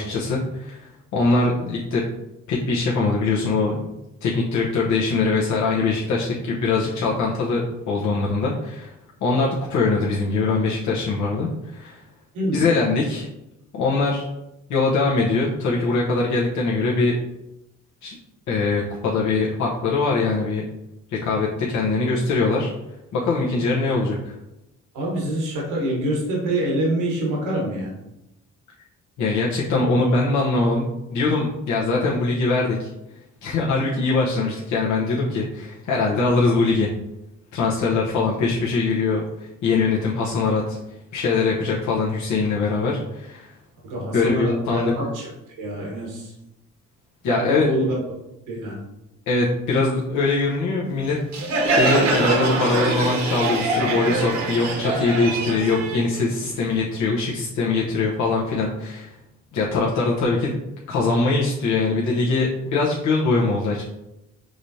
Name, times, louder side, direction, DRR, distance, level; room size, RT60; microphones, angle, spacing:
voice 1, 0.0-2.0 2.5-3.9 4.2-8.9 9.2-12.0 12.5-13.3 13.7-14.2 14.7-17.1 18.0-18.2 18.5-20.6 21.1-22.7 23.1-24.3 29.2-32.9 33.4-36.9 37.5-40.8 41.1-43.5 44.1-44.9 47.2-47.7 49.3-51.2 51.7-59.1 59.5-60.5 60.9-63.9, left 3 dB, 75° left, -5 dB, 0.8 m, -22 dB
voice 2, 12.3-12.7 24.9-28.0 43.8-45.3 45.6-46.3 47.3-47.9 48.5-48.8, right 1 dB, 90° right, -3 dB, 1.2 m, -25 dB
Crowd, 51.3-56.8, right 2 dB, 65° right, 0.9 m, -23 dB
5.1 x 3.2 x 2.7 m, 0.90 s
cardioid pair, 90°, 30 cm